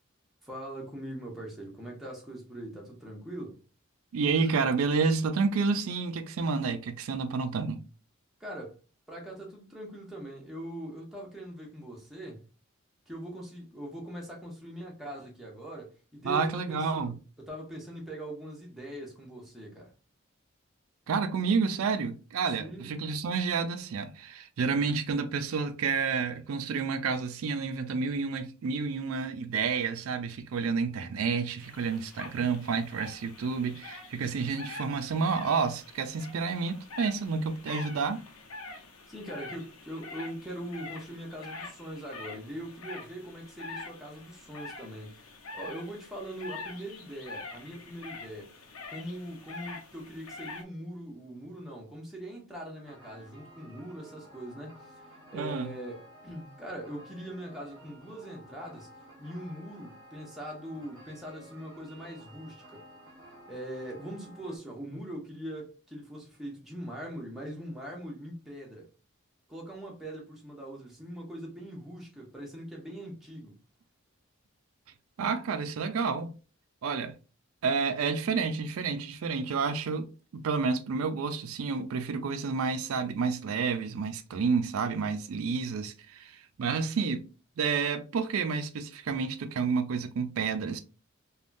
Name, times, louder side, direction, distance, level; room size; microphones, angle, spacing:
voice 1, 0.4-3.6 8.4-8.7 9.1-12.4 13.1-19.9 22.6-22.9 39.1-45.2 45.5-48.5 48.9-58.9 59.2-62.9 63.5-68.9 69.5-73.6, right 1 dB, ahead, 0.8 m, -42 dB
voice 2, 4.1-7.8 16.2-17.1 21.1-38.3 55.3-55.7 75.2-76.3 76.8-77.1 77.6-87.3 87.6-90.8, right 5 dB, 85° right, 0.4 m, -30 dB
sound 1, 31.6-50.6, left 3 dB, 90° left, 0.7 m, -45 dB
sound 2, 52.9-64.6, equal, 20° right, 1.2 m, -53 dB
3.4 x 2.2 x 2.5 m
head